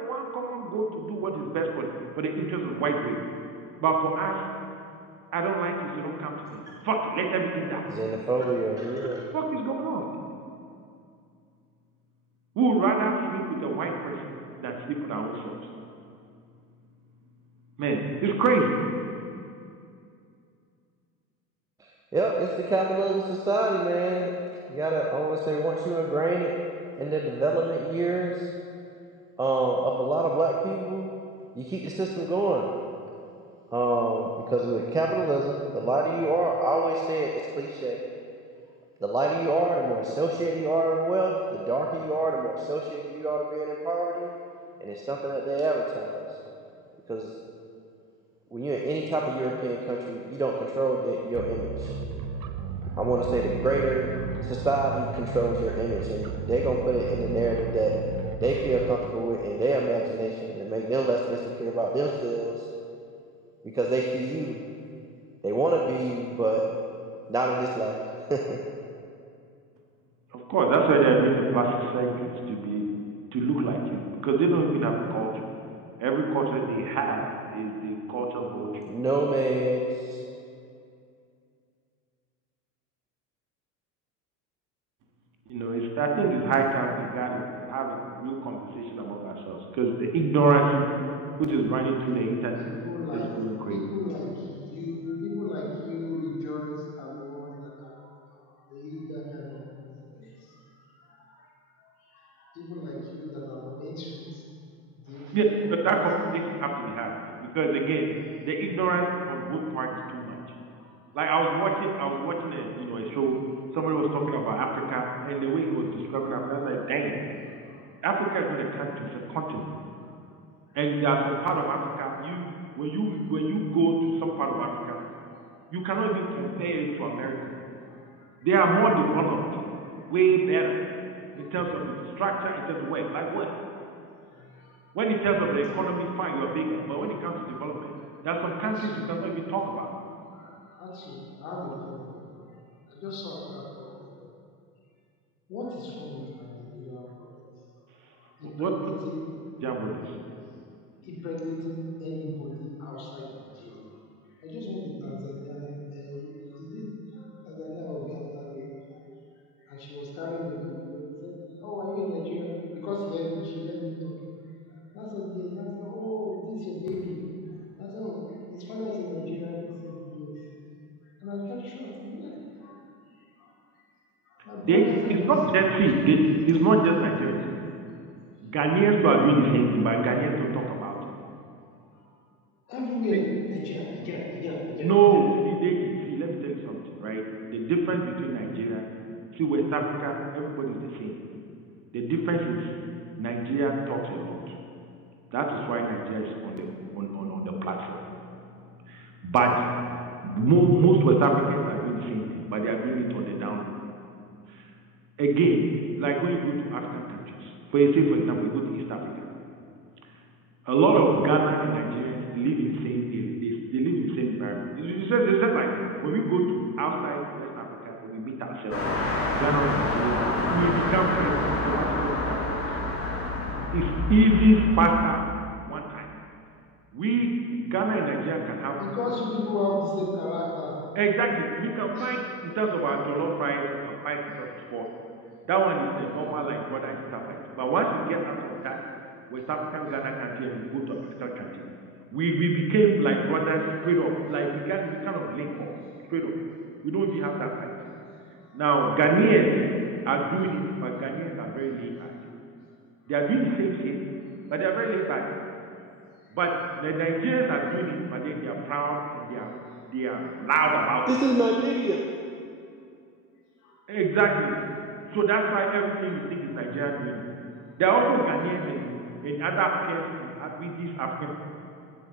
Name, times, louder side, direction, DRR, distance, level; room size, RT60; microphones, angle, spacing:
voice 1, 0.0-1.9 2.2-3.2 3.8-4.4 5.3-7.8 9.3-10.0 12.6-14.3 14.6-15.5 17.8-18.7 70.3-72.8 73.3-75.4 76.0-78.7 85.5-90.9 91.4-92.5 93.1-93.8 105.3-105.5 105.8-108.1 108.4-110.4 111.1-113.4 113.7-117.2 118.0-119.7 120.7-122.4 122.8-125.0 125.7-127.5 128.4-129.4 130.1-130.7 131.4-133.5 134.9-137.9 138.2-139.9 148.6-148.7 149.6-150.0 174.7-174.8 175.1-176.2 176.5-177.4 178.4-180.9 183.1-183.2 184.8-187.2 187.5-188.8 189.3-191.1 191.9-192.7 193.2-194.4 195.3-196.7 196.9-198.0 198.9-199.5 200.2-203.7 205.2-205.6 205.9-209.2 210.7-215.7 216.0-218.8 219.3-221.4 221.6-222.7 223.7-225.2 225.7-226.1 226.9-228.8 231.0-232.2 232.4-234.9 235.4-238.8 239.3-241.5 242.1-245.7 246.1-246.3 246.8-247.7 248.5-249.6 250.0-252.1 253.1-253.9 254.5-255.2 256.3-256.5 256.8-259.5 259.9-261.0 263.9-264.5 265.1-267.2 267.8-269.0 269.2-271.3, right 4 dB, 40° right, 3 dB, 1.5 m, -26 dB
voice 2, 7.9-9.2 22.1-24.3 24.7-26.5 26.9-28.5 29.4-31.1 31.5-32.7 33.7-38.0 39.0-44.3 44.8-46.3 47.1-47.3 48.5-52.0 52.8-54.1 54.4-57.9 58.4-62.6 63.7-64.6 65.4-66.6 67.3-68.0 68.3-68.6 78.9-80.2 261.1-262.0, right 2 dB, 10° right, 0 dB, 0.4 m, -27 dB
sound 1, 51.3-58.9, right 5 dB, 80° right, 0.7 m, -34 dB
voice 3, 92.5-93.4 93.7-98.4 98.7-100.8 101.0-101.5 101.8-104.4 105.0-106.4 108.8-108.9 110.8-110.9 113.0-113.2 116.6-116.7 117.7-117.9 119.0-119.1 119.9-120.1 122.5-122.6 123.1-123.2 124.3-124.4 125.3-125.4 125.8-125.9 127.1-127.3 127.9-128.3 129.8-130.0 131.3-131.5 132.1-132.2 134.3-134.8 137.9-138.0 138.7-139.0 140.0-142.6 142.9-144.3 145.5-147.5 148.2-149.2 150.3-150.4 151.0-153.9 154.4-159.0 159.6-164.1 164.7-167.2 167.8-170.3 171.2-172.8 173.4-173.5 174.3-175.3 182.0-182.1 182.7-185.2 228.7-230.8 231.9-232.2 252.1-252.3 263.6-263.8 266.4-266.7 267.1-267.3 267.6-267.7 269.0-269.1, left 2 dB, 65° left, -3 dB, 2.4 m, -35 dB
sound 2, 218.7-225.0, left 2 dB, 25° left, 2.7 m, -27 dB
15.5 x 7.0 x 3.8 m, 2.4 s
figure-of-eight pair, 75°, 49 cm